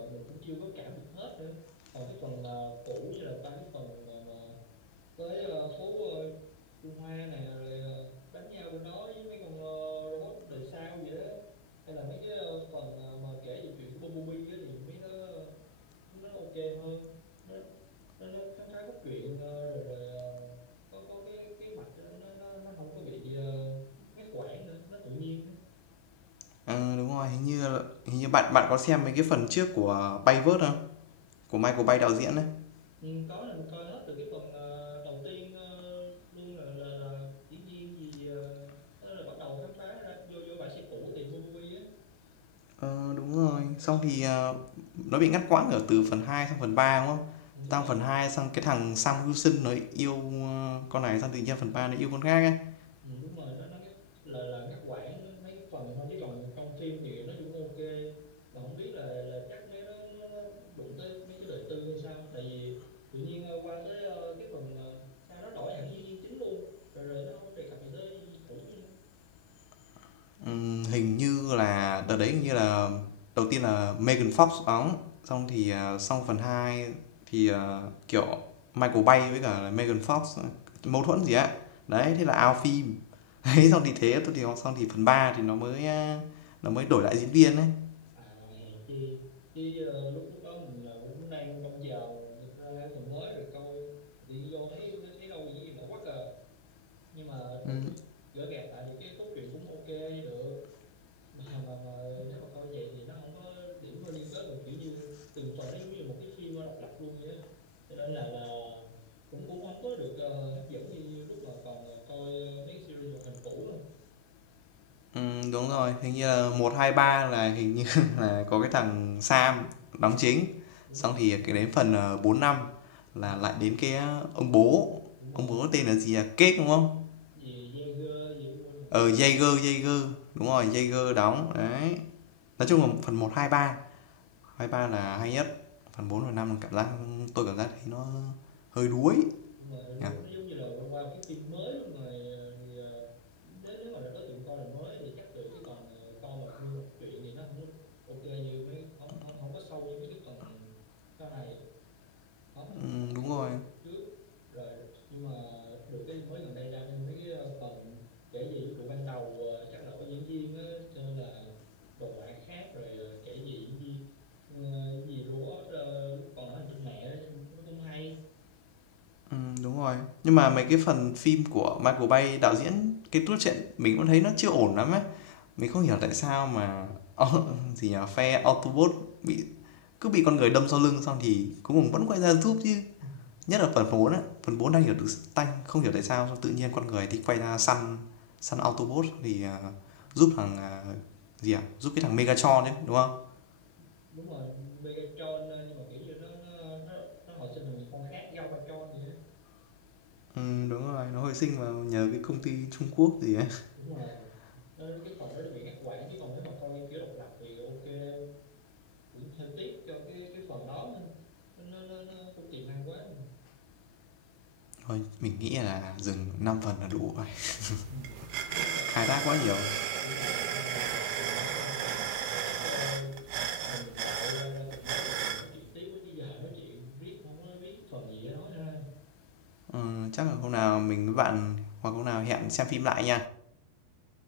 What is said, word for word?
mình cũng chưa có cảm được hết nữa. Còn cái phần uh, phủ như là ba cái phần mà, mà tới uh, phố uh, Trung Hoa này rồi uh, đánh nhau bên đó với mấy con uh, robot đời sao vậy đó, hay là mấy cái uh, phần uh, mà kể về chuyện của Bumblebee á thì mấy nó nó ok hơn, nó nó nó khá khá cốt truyện uh, rồi rồi uh, có có cái cái mạch nó nó nó không có bị uh, ngắt quãng nữa, nó tự nhiên. À, đúng rồi, hình như hình như bạn bạn có xem mấy cái phần trước của Bayverse không? Của Michael Bay đạo diễn đấy. Ừ, có, là mình coi hết từ cái phần uh, đầu tiên uh, luôn là là, là dĩ nhiên gì uh, đó là bắt đầu khám phá ra vô vô bãi xe cũ thì Bumblebee á. Ờ đúng rồi, xong thì uh, nó bị ngắt quãng ở từ phần hai sang phần ba đúng không? Ừ. Sang phần hai sang cái thằng Sam Wilson nó yêu uh, con này, sang tự nhiên phần ba nó yêu con khác ấy. Ừ, đúng rồi, nó, nó là là ngắt quãng mấy cái phần thôi, chứ còn trong phim thì nó cũng ok. Mà không biết là là chắc mấy nó nó đụng tới mấy cái đời tư hay sao, tại vì tự nhiên qua tới uh, cái phần uh, sao nó đổi hẳn nhân chính luôn, rồi rồi nó không đề cập gì tới cũ nữa. Uhm, hình như là đợt đấy hình như là đầu tiên là Megan Fox đóng, xong thì uh, xong phần hai thì uh, kiểu Michael Bay với cả là Megan Fox mâu thuẫn gì á, đấy thế là out phim. Đấy xong thì thế tôi thì xong thì phần ba thì nó mới uh, nó mới đổi lại diễn viên ấy. À thì thì uh, lúc lúc đó mình cũng đang mong chờ ra phần mới rồi coi thì vô thấy thấy đâu gì mà quắc à, nhưng mà ừ. gỡ gạt lại thì cái cốt truyện cũng ok được, mà mà, mà nếu mà coi vậy thì nó không có điểm liên kết được, kiểu như từng phần nó giống như một cái phim độc lập luôn vậy á, cho nên là là cũng cũng không có được uh, hấp dẫn như lúc mà còn coi mấy cái series hoạt hình cũ luôn. Ừ, đúng rồi, hình như là một, hai, ba là hình như là có cái thằng Sam đóng chính. Xong thì cái đến phần bốn, năm là lại đến cái ông bố. Ông bố tên là gì à? Cake đúng không? Ờ, Jaeger, Jaeger. Đúng rồi, Jaeger đóng. Đấy. Nói chung là phần một, hai, ba hai, ba là hay nhất. Phần bốn và năm cảm giác tôi cảm giác thấy nó hơi đuối. Nó giống như là qua cái phim mới luôn rồi. Nếu mà là đối tượng coi là mới thì chắc được, chứ còn coi một chuyện thì nó không ok như mấy, không, không, không có sâu như mấy cái phần sau này. Ừ, đúng rồi. Trước, rồi nhưng mà được cái mới gần đây ra thêm mấy cái phần kể về vũ trụ ban đầu, chắc là có diễn viên á, cho nên là đồ họa khác, rồi kể về diễn viên gì robot còn nói trên mẹ nó cũng hay. Ừ, đúng rồi. Nhưng mà mấy cái phần phim của Michael Bay đạo diễn cái tuốt chuyện mình cũng thấy nó chưa ổn lắm ấy. Mình không hiểu tại sao mà oh, gì nhỉ, phe Autobot bị cứ bị con người đâm sau lưng, xong thì cuối cùng vẫn quay ra giúp chứ. Nhất là phần bốn á, phần bốn đang hiểu được tanh, không hiểu tại sao tự nhiên con người thì quay ra săn săn Autobot thì uh, giúp thằng uh, gì à, giúp cái thằng Megatron đấy, đúng không? Đúng rồi, Megatron, nhưng mà kiểu như nó nó nó, nó hồi sinh thành con khác do Megatron gì đấy. Ừ, đúng rồi, nó hồi sinh vào nhờ cái công ty Trung Quốc gì ấy. Đúng rồi, cái phần đó bị ngắt quãng, chứ còn nếu mà coi kiểu độc lập thì ok, cũng hơi tiếc cho cái cái phần đó, nó nó nó không tiềm năng quá. Thôi mình nghĩ là dừng năm phần là đủ rồi. Khai thác quá nhiều. Ừ, chắc là hôm nào mình với bạn hoặc hôm nào hẹn xem phim lại nha.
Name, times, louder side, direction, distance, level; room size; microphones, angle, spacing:
voice 1, 0.0-1.6 1.9-4.6 5.2-6.4 6.8-11.4 11.9-15.6 16.1-17.1 17.4-17.8 18.2-20.6 20.9-25.6 33.0-41.9 47.5-48.0 53.0-53.9 54.2-58.2 58.5-62.8 63.1-66.6 66.9-68.9 88.1-89.2 89.5-93.9 94.2-96.3 97.1-98.0 98.3-100.6 101.3-107.4 107.9-108.9 109.3-113.9 120.0-120.3 120.9-121.7 123.2-123.4 125.2-125.6 127.3-129.0 136.1-136.4 139.6-143.1 143.4-147.8 148.1-150.7 151.2-151.6 152.5-153.6 153.8-154.1 154.5-158.0 158.3-161.5 162.0-164.0 164.5-168.2 183.1-183.5 190.0-190.1 193.8-199.2 203.8-204.3 204.5-208.3 209.1-211.1 211.6-213.3 217.9-218.2 218.5-219.1 220.0-222.0 222.5-223.2 223.7-228.9 230.3-230.4, left 1 dB, 20° left, 2.5 m, -42 dB
voice 2, 26.7-30.9 31.5-32.7 42.8-44.7 45.0-47.4 47.7-52.7 70.4-73.1 73.4-77.0 77.3-78.5 78.7-80.6 80.8-83.0 83.4-86.3 86.6-87.9 97.7-98.0 115.1-120.6 120.9-122.8 123.2-125.0 125.4-127.2 128.9-132.1 132.6-133.9 134.6-135.6 136.0-138.4 138.7-139.4 140.0-140.1 149.1-149.2 152.7-153.6 169.3-179.6 180.0-182.9 183.5-188.1 188.4-189.7 190.2-191.0 191.4-193.2 200.4-203.6 214.9-217.8 218.4-218.6 218.9-219.7 229.7-233.3, left 13 dB, 80° left, 3.3 m, -27 dB
sound 1, 216.9-217.0 217.3-225.5, right 9 dB, 85° right, 2.2 m, -34 dB
9.9 x 6.3 x 8.5 m
omnidirectional pair, 5.9 m